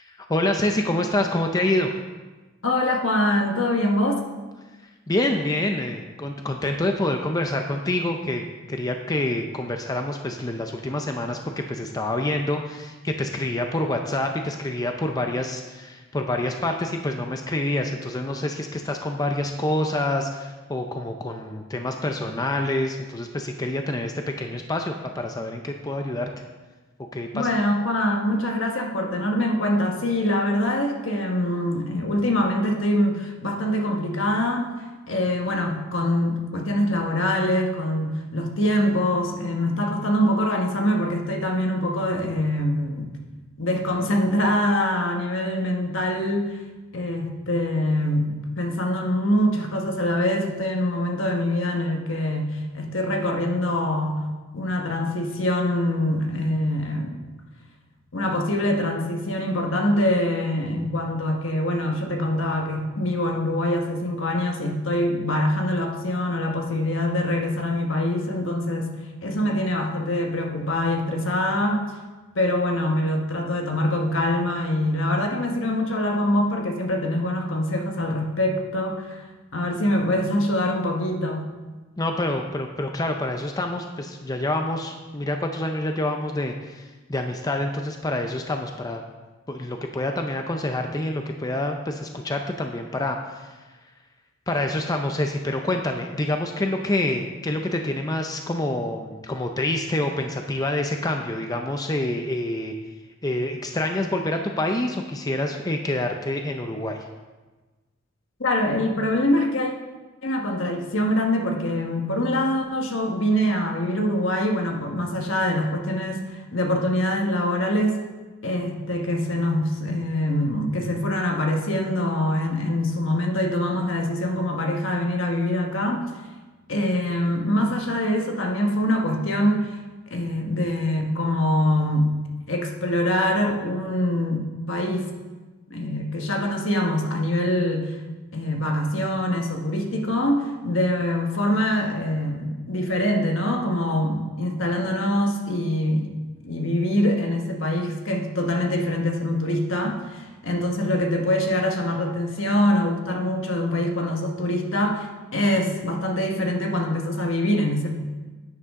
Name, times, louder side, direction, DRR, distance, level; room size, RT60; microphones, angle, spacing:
voice 1, 0.0-1.9 5.1-26.3 27.1-27.5 82.0-89.0 89.5-93.6 94.5-102.7 103.2-107.0, left 1 dB, 20° left, 4 dB, 0.5 m, -27 dB
voice 2, 2.6-4.2 27.3-34.7 35.1-43.1 43.6-46.6 46.9-54.2 54.5-57.2 58.1-68.9 69.2-71.9 72.3-79.2 79.5-81.4 108.4-109.7 110.2-118.0 118.4-126.0 126.7-129.8 130.1-132.2 132.5-135.1 135.7-137.9 138.3-146.1 146.4-157.9, left 1 dB, 70° left, 2 dB, 1.4 m, -24 dB
11.0 x 9.5 x 3.7 m, 1.2 s
head